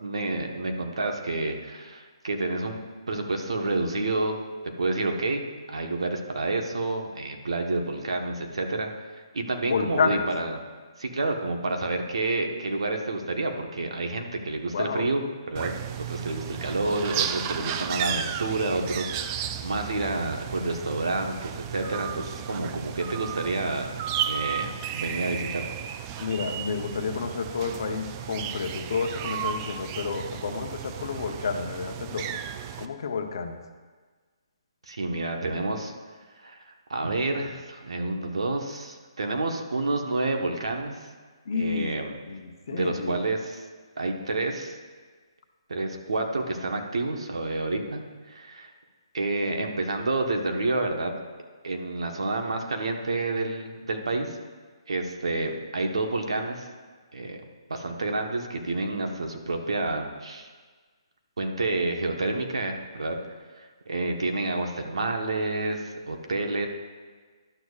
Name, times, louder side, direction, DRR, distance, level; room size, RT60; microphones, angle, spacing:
voice 1, 0.0-2.8 3.1-4.4 4.8-8.9 9.3-10.5 11.0-15.2 15.5-23.9 24.3-25.7 34.9-35.9 36.4-36.6 36.9-41.1 41.5-42.1 42.7-43.6 44.0-44.8 45.7-48.7 49.1-51.1 51.6-54.4 54.9-56.7 57.1-57.4 57.7-60.5 61.4-63.2 63.6-66.7, right 2 dB, 85° right, 3 dB, 1.2 m, -29 dB
voice 2, 9.6-10.3 14.7-15.1 26.2-32.4 32.8-33.6 41.5-42.0 42.3-43.2, left 5 dB, 55° left, 6 dB, 0.8 m, -30 dB
african gray parrot, 15.6-32.9, right 9 dB, 25° right, 0.3 m, -34 dB
11.5 x 8.1 x 2.4 m, 1.4 s
hypercardioid pair, 155°, 3 cm